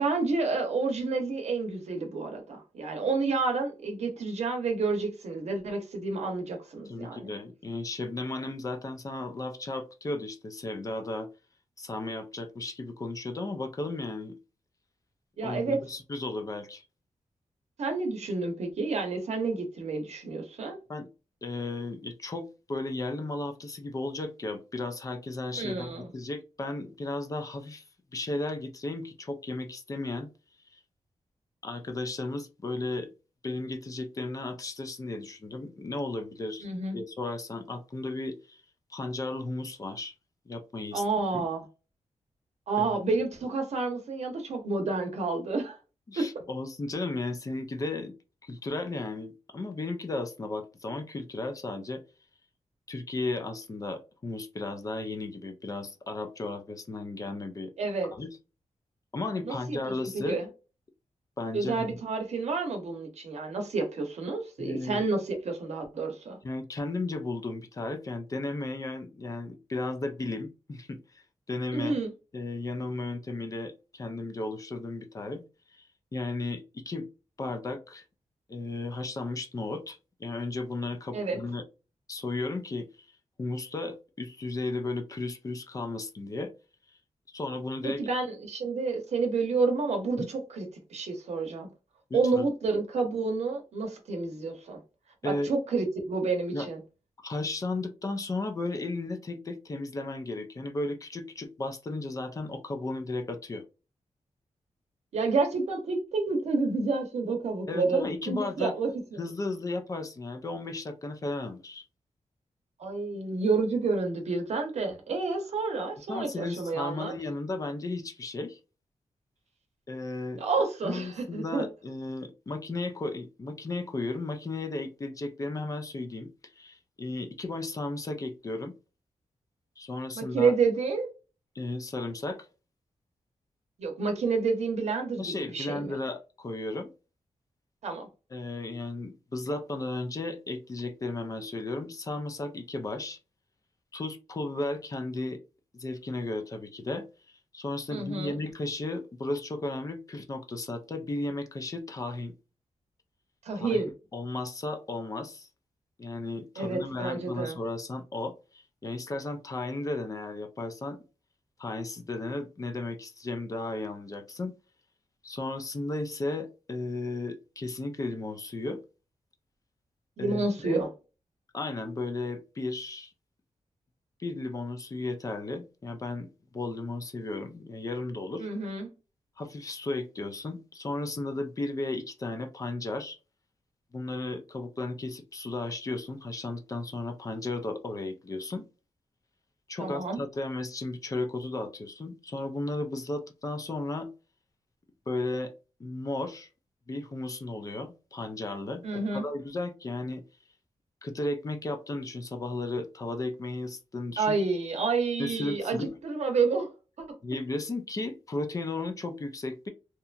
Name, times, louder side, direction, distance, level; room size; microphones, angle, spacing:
voice 1, 0.0-7.3 15.4-15.8 17.8-20.8 25.6-26.1 36.6-37.0 40.9-41.6 42.7-45.8 46.2-46.3 57.8-58.1 59.4-60.5 61.5-66.4 71.7-72.1 81.1-81.4 88.0-90.6 90.9-91.7 92.1-94.8 95.2-96.8 105.1-109.2 112.8-117.1 120.4-121.7 130.1-131.1 133.8-135.9 137.8-138.1 147.9-148.3 153.4-153.9 156.6-157.6 170.2-170.9 178.4-178.9 189.8-190.2 198.8-199.2 204.2-206.7 207.0-207.1, right 4 dB, 70° right, 0.7 m, -29 dB
voice 2, 6.9-11.3 11.8-14.4 15.4-16.8 20.9-21.1 21.4-30.3 30.7-30.8 31.6-33.1 33.4-36.7 36.9-38.6 38.9-40.1 40.5-41.0 41.3-41.5 42.8-42.9 46.1-48.1 48.4-52.0 52.9-57.7 58.1-58.3 59.1-60.4 61.4-62.0 64.6-65.1 66.4-71.2 71.5-72.0 72.3-75.4 75.7-77.1 77.4-78.0 78.5-81.6 82.1-82.9 83.4-86.5 87.3-88.1 90.2-90.3 92.1-92.5 95.2-95.5 96.5-96.7 97.2-103.6 107.7-108.7 109.2-111.8 116.1-118.6 119.9-120.4 120.8-126.3 126.6-128.7 129.8-130.5 131.5-132.5 135.2-136.9 138.3-143.2 143.9-145.4 145.7-152.3 153.6-153.8 154.1-155.5 156.0-161.0 161.6-164.5 165.2-168.8 170.2-170.9 171.5-173.1 174.2-178.5 179.4-183.2 183.9-188.7 189.7-194.1 195.1-195.5 195.8-196.5 196.9-198.8 199.1-200.2 201.0-204.4 205.2-205.9 207.2-209.7, left 2 dB, 30° left, 0.5 m, -35 dB
2.8 x 2.3 x 2.3 m
wide cardioid pair, 165°, 12 cm